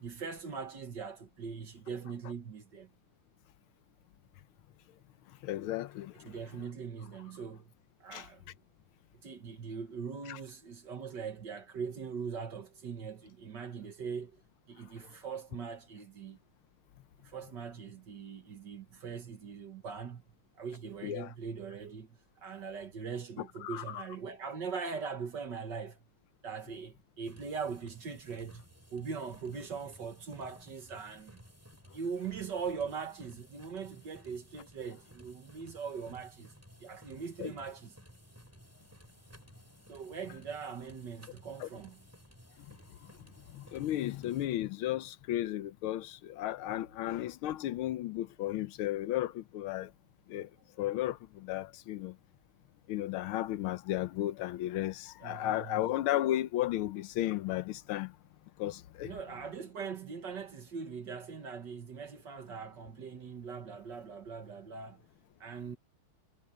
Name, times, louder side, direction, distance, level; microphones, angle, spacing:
voice 1, 0.0-2.9 6.2-7.7 8.0-8.5 9.2-14.4 14.7-16.4 17.2-20.2 20.6-26.0 26.4-28.6 28.9-31.4 31.9-36.5 36.8-37.9 39.9-42.0 55.2-55.9 59.0-65.0 65.4-65.8, right 6 dB, 55° right, 2.0 m, -41 dB
voice 2, 5.4-6.4 8.1-8.3 10.3-10.4 21.0-21.3 23.6-24.0 37.4-37.5 41.6-41.7 42.6-42.8 43.0-43.1 43.5-49.9 50.3-50.5 50.8-52.2 52.9-58.1 58.6-59.1, left 14 dB, 75° left, 1.6 m, -34 dB
sound 1, 27.2-44.5, equal, 5° right, 7.9 m, -57 dB
omnidirectional pair, 2.4 m